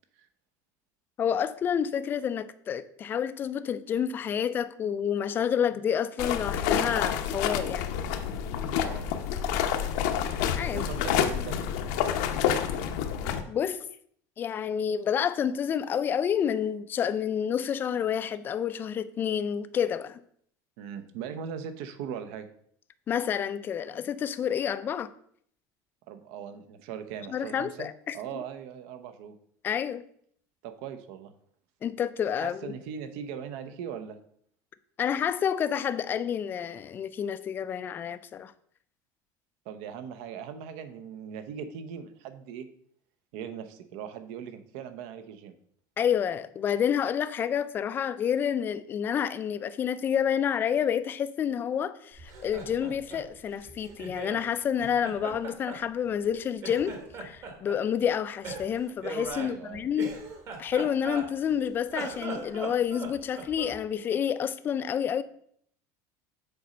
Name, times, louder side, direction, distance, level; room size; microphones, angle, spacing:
voice 1, 1.2-7.8 10.6-10.8 13.2-13.9 14.4-20.2 23.1-25.1 27.3-28.4 29.6-30.0 31.8-32.7 35.0-38.5 46.0-60.1 60.6-65.2, left 8 dB, 25° left, 0.3 m, -29 dB
sound 1, 6.2-13.4, left 9 dB, 75° left, 0.7 m, -28 dB
voice 2, 10.6-11.6 20.8-22.5 26.1-29.4 30.6-31.3 32.4-34.2 39.7-42.7 43.3-45.5 59.4-59.9, right 8 dB, 70° right, 0.8 m, -40 dB
Laughter, 52.2-54.4 54.8-56.3 56.6-57.8 58.4-61.5 61.8-63.8, right 3 dB, 40° right, 1.3 m, -39 dB
6.9 x 4.2 x 5.0 m
cardioid pair, 165°, 9 cm